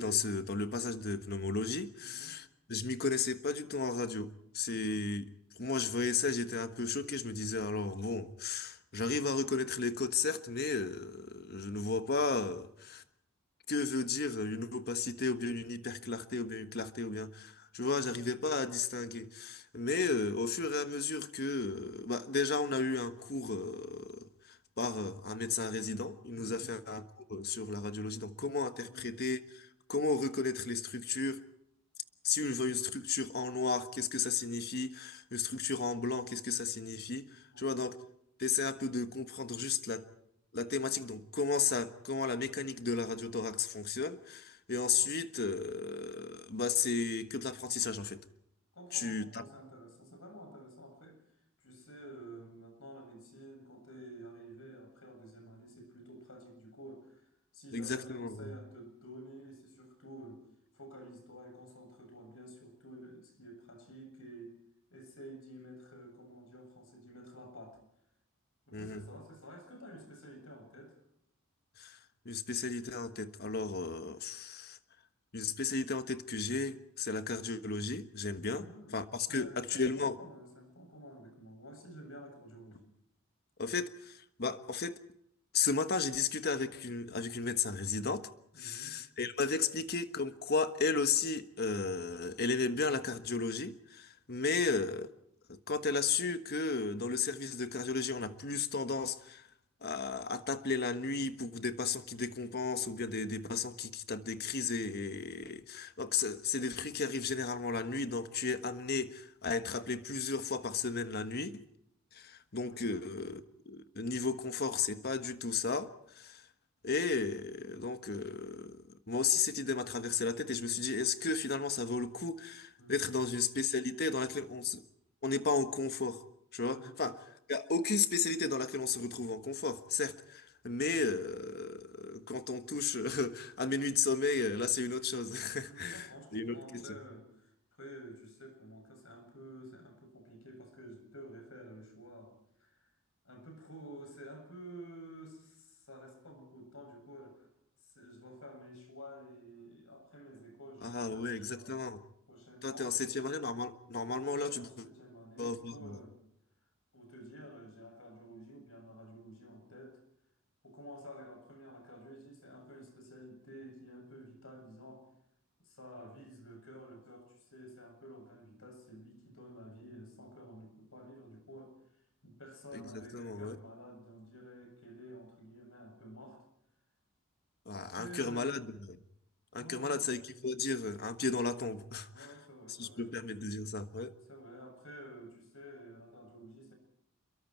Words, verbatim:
dans ce, dans le passage de pneumologie, je m'y connaissais pas du tout en radio. C'est, pour moi, je voyais ça, j'étais un peu choqué. Je me disais, alors, bon, j'arrive à reconnaître les codes, certes, mais euh, je ne vois pas euh, que veut dire une opacité ou bien une hyperclarté ou bien une clarté ou bien, tu vois, j'arrivais pas à distinguer. Mais euh, au fur et à mesure que, euh, bah, déjà, on a eu un cours euh, par euh, un médecin résident. Il nous a fait un cours euh, sur la radiologie, donc comment interpréter, comment reconnaître les structures. Si on voit une structure en noir, qu'est-ce que ça signifie? Une structure en blanc, qu'est-ce que ça signifie? Tu vois, donc, t'essaies un peu de comprendre juste la, la thématique, donc comment ça, comment la mécanique de la radiothorax fonctionne. Et ensuite, euh, bah, c'est que de l'apprentissage, en fait. Je comprends, Tu franchement, c'est tapes. intéressant. C'est vraiment intéressant. Après, tu sais, euh, maintenant, la médecine, quand tu es arrivé après en deuxième année, c'est plutôt pratique. Du coup, euh, si j'avais un conseil à Exactement. te donner, c'est surtout euh, focalise-toi et concentre-toi bien sur tout le- ce qui est pratique et essaye d'y mettre, euh, comme on dit en français, d'y mettre la patte. Du coup, c'est ça, Mhm. c'est ça. Est-ce que tu as une spécialité en tête? Une spécialité en tête. Alors, euh, une spécialité en tête que j'ai, c'est la cardiologie. J'aime bien. Mhm. Enfin, parce que Ben, c'est le point actuellement, commun, c'est le point commun avec moi. Moi aussi, j'aime bien la cardiologie. en fait, bah, en fait, ce matin, j'ai discuté avec une, avec une médecin résidente Mhm. et elle m'avait expliqué comme quoi elle aussi, euh, elle aimait bien la cardiologie, mais euh, quand elle a su que dans le service de cardiologie, on a plus tendance à, à t'appeler la nuit pour des patients qui décompensent ou bien des, des patients qui, qui tapent des crises et, et- donc c'est c'est des trucs qui arrivent généralement la nuit, donc tu es amené à être appelé plusieurs fois par semaine la nuit. Donc, euh, niveau confort, c'est pas du tout ça. Et donc, euh, moi aussi, cette idée m'a traversé la tête et je me suis dit, est-ce que finalement, ça vaut le coup d'être dans une spécialité dans laquelle on se- on n'est pas en confort, tu vois? Enfin, il n'y a aucune spécialité dans laquelle on se retrouve en confort, certes. Mais euh, quand on touche à mes nuits de sommeil, là, c'est une autre chose. Je comprends, je C'est une autre comprends. Après, question. euh, après, euh, tu sais, pour mon cas, c'est un peu, c'est un peu compliqué parce que je devrais faire le choix un peu pro. C'est un peu, ça reste pas beaucoup de temps. Du coup, euh, c'est- je dois faire mes choix et après mes écoles, je Ah ouais, cherche euh, exactement. Toi, t'es en prochainement. septième année, normal, normalement, là, Ouais, je tu suis en devrais septième année. Du avoir... coup, euh, euh, pour te dire, euh, j'ai la cardiologie ou bien la radiologie en tête. Pour commencer avec la première, la cardiologie, c'est un peu une spécialité qui est un peu vitale, disons. Ça vise le cœur. Le cœur, tu sais, c'est un peu l'organe vital, c'est lui qui donne la vie. Et sans cœur, on ne peut pas vivre. Du coup, une personne avec un Exactement, ouais. cœur malade, on dirait qu'elle est entre guillemets un peu morte. Ah, Après, un cœur malade, euh, euh, un cœur malade, ça équivaut à dire euh, un pied dans la tombe, ouais, c'est vrai, si c'est je peux vrai, me permettre de dire ça, ouais. c'est vrai. Après, euh, tu sais, la cardiologie, c'est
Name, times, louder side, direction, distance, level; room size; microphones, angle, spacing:
voice 1, 0.0-5.2 5.6-13.0 13.7-27.0 27.3-31.4 32.2-37.9 38.4-40.0 40.5-48.2 48.9-49.4 57.7-58.5 68.7-69.0 71.8-72.0 72.2-74.8 75.3-78.6 78.9-80.2 83.6-85.0 85.5-88.3 88.6-95.1 95.5-99.5 99.8-111.6 112.1-115.9 116.1-116.4 116.8-124.8 125.2-126.2 126.5-127.2 127.5-137.0 150.8-152.0 152.6-154.9 155.4-155.9 172.7-173.6 177.7-179.0 179.5-182.3 182.8-184.1, left 4 dB, 50° left, 1.4 m, -34 dB
voice 2, 2.0-2.4 4.7-5.0 17.8-18.2 26.4-26.7 28.8-29.2 37.5-37.8 48.7-51.2 51.6-60.4 60.7-64.6 64.9-67.8 68.7-71.0 78.5-79.0 79.3-82.9 88.5-88.9 94.6-94.9 112.7-112.9 122.8-123.1 126.7-127.0 135.6-142.3 142.6-142.9 143.2-147.5 147.8-151.9 152.3-152.9 154.1-156.2 156.9-160.0 160.6-165.0 165.6-171.7 172.2-176.4 177.7-178.5 179.5-180.0 182.1-183.1 184.3-186.7, equal, 70° left, 7.7 m, -51 dB
29.0 x 22.5 x 4.6 m
head